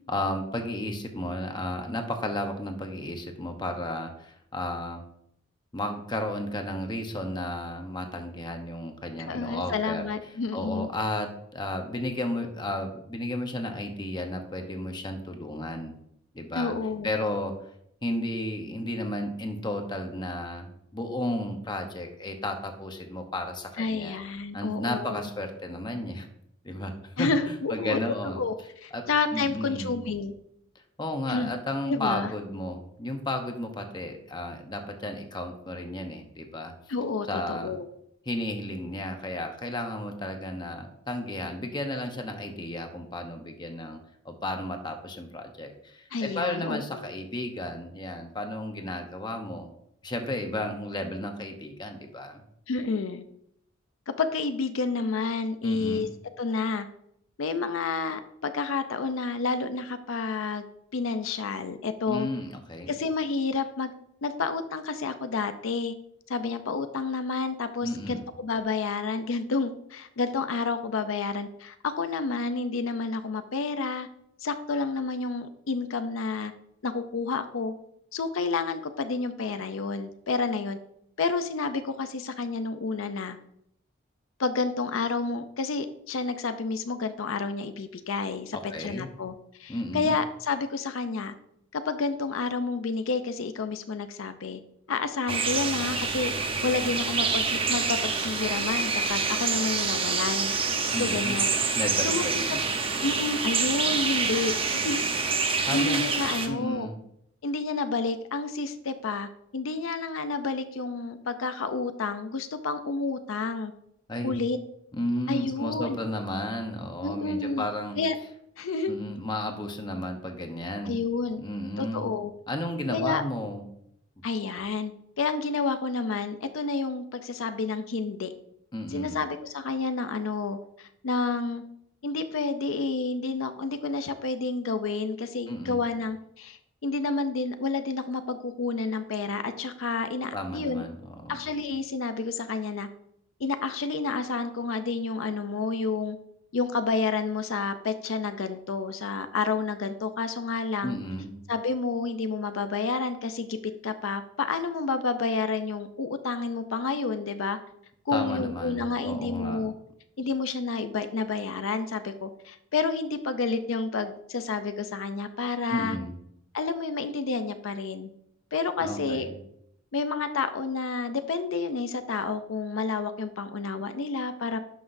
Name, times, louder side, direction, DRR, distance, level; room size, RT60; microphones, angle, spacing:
voice 1, 0.1-5.0 5.7-10.1 10.5-16.0 16.3-16.7 17.0-17.5 18.0-24.2 24.5-26.3 26.6-28.4 28.9-29.0 29.3-30.0 31.0-36.7 37.3-37.7 38.3-44.0 44.2-49.7 50.0-52.4 55.6-56.1 62.1-62.9 67.8-68.3 88.5-89.1 89.7-90.1 100.9-101.4 101.7-102.7 105.7-106.0 106.4-107.0 114.1-114.4 114.9-118.0 118.9-121.0 121.4-122.1 122.5-123.6 128.7-129.2 135.5-135.8 140.3-141.4 150.8-151.3 158.1-159.6 165.7-166.2 168.8-169.4, left 1 dB, 20° left, 5 dB, 0.9 m, -33 dB
voice 2, 9.3-10.9 16.6-17.2 23.8-25.2 27.2-28.0 28.2-30.3 31.3-31.5 31.9-32.3 36.9-37.9 46.1-47.1 52.7-53.2 54.2-56.1 56.4-56.9 57.4-60.7 60.9-62.3 62.9-63.9 64.2-65.9 66.3-74.1 74.4-76.5 76.8-77.7 78.1-80.8 81.2-83.4 84.4-89.3 89.6-91.3 91.7-94.6 94.9-96.3 96.6-100.5 101.0-101.5 102.0-102.4 103.0-105.0 105.4-106.9 107.4-113.7 114.2-114.6 115.3-116.0 117.0-117.7 118.0-118.2 118.6-118.9 120.8-121.4 121.8-122.3 122.9-123.2 124.2-124.9 125.2-128.3 128.9-131.6 132.0-140.8 141.3-142.9 143.4-146.2 146.5-151.0 151.5-153.6 153.8-157.6 158.1-159.7 160.2-166.0 166.5-168.1 168.5-169.3 169.9-174.6, left 4 dB, 80° left, 10 dB, 0.5 m, -30 dB
sound 1, 95.3-106.5, right 4 dB, 25° right, 0.8 m, -27 dB
11.0 x 5.9 x 2.6 m, 0.75 s
head